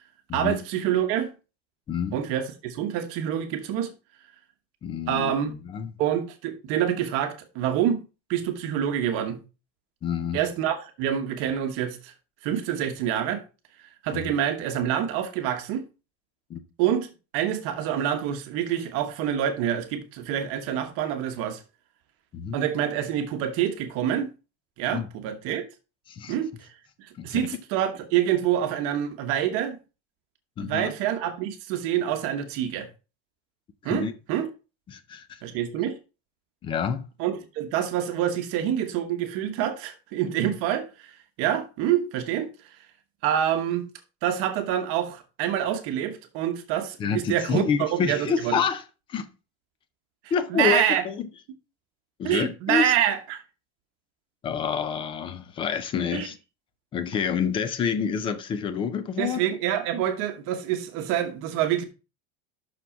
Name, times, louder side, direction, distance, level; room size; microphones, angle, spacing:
voice 1, 0.3-1.3 2.1-3.9 5.1-5.5 6.0-8.0 8.3-9.4 10.3-12.1 12.4-13.4 14.0-15.9 16.8-17.1 17.3-21.6 22.5-24.3 24.8-25.7 26.3-26.7 27.2-29.8 30.6-32.9 33.8-34.5 35.4-36.0 37.2-42.5 43.2-43.8 44.2-48.6 50.5-51.0 52.2-53.4 56.1-56.3 59.2-61.8, right 10 dB, 45° right, 1.2 m, -26 dB
voice 2, 4.8-5.3 5.6-5.9 10.0-10.4 14.1-14.4 16.5-16.6 22.3-22.6 24.9-25.1 26.1-26.3 27.2-27.6 30.6-30.9 33.9-34.1 34.9-35.4 36.6-37.0 47.0-48.8 49.1-49.3 50.3-51.3 52.2-52.9 54.4-56.4 56.9-59.4, left 7 dB, 15° left, 0.4 m, -28 dB
6.2 x 5.8 x 4.9 m
supercardioid pair, 170°, 33 cm